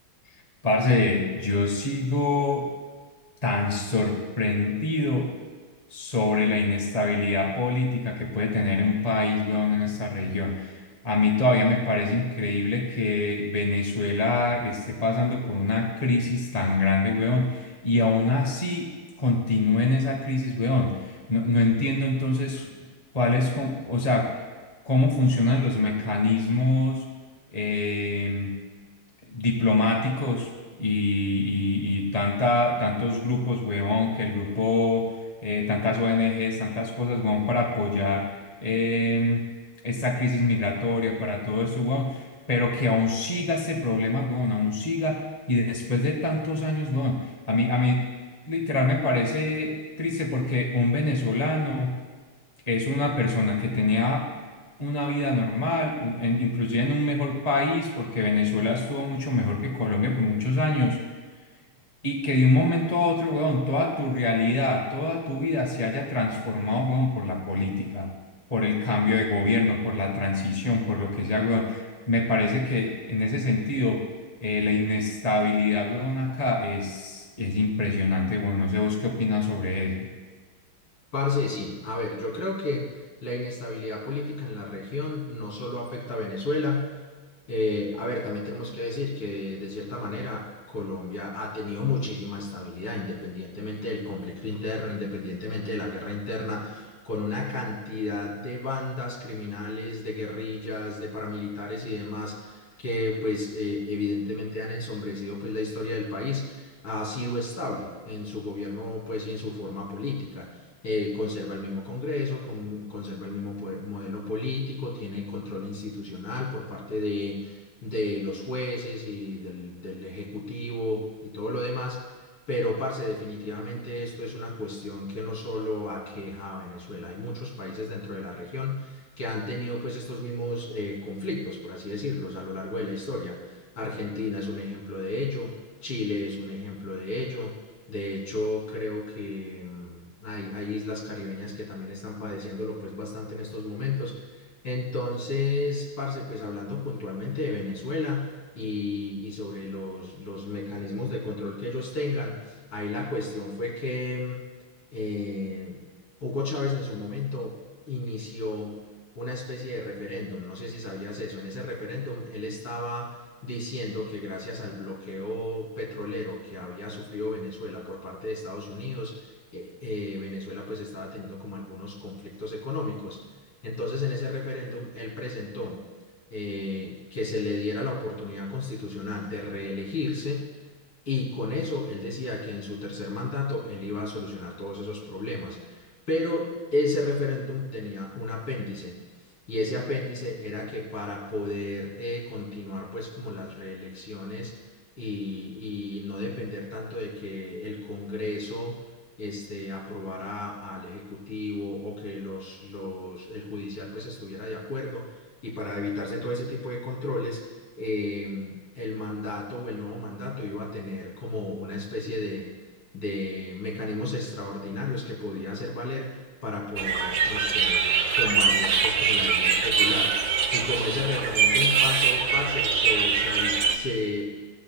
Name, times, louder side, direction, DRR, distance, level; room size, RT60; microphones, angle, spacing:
voice 1, 0.6-2.7 3.4-5.3 5.9-10.8 11.0-22.7 23.1-24.3 24.9-27.1 27.5-28.6 29.3-30.5 30.8-35.1 35.4-38.3 38.6-39.5 39.8-48.0 48.4-51.9 52.7-54.3 54.8-61.0 62.0-68.2 68.5-74.1 74.4-80.1, left 3 dB, 20° left, 0 dB, 1.4 m, -25 dB
voice 2, 81.1-82.9 83.2-86.9 87.5-122.0 122.5-135.5 135.8-137.5 137.9-154.4 154.9-155.8 156.2-157.5 157.9-158.8 159.2-163.1 163.4-173.2 173.6-175.8 176.3-180.5 181.1-188.9 189.5-194.5 195.0-198.8 199.2-205.1 205.4-207.4 207.8-212.5 212.9-220.1 220.5-224.3, left 2 dB, 80° left, -4 dB, 3.9 m, -32 dB
sound 1, 216.8-223.8, right 6 dB, 60° right, 1.1 m, -23 dB
17.0 x 13.5 x 2.3 m, 1.4 s
omnidirectional pair, 2.3 m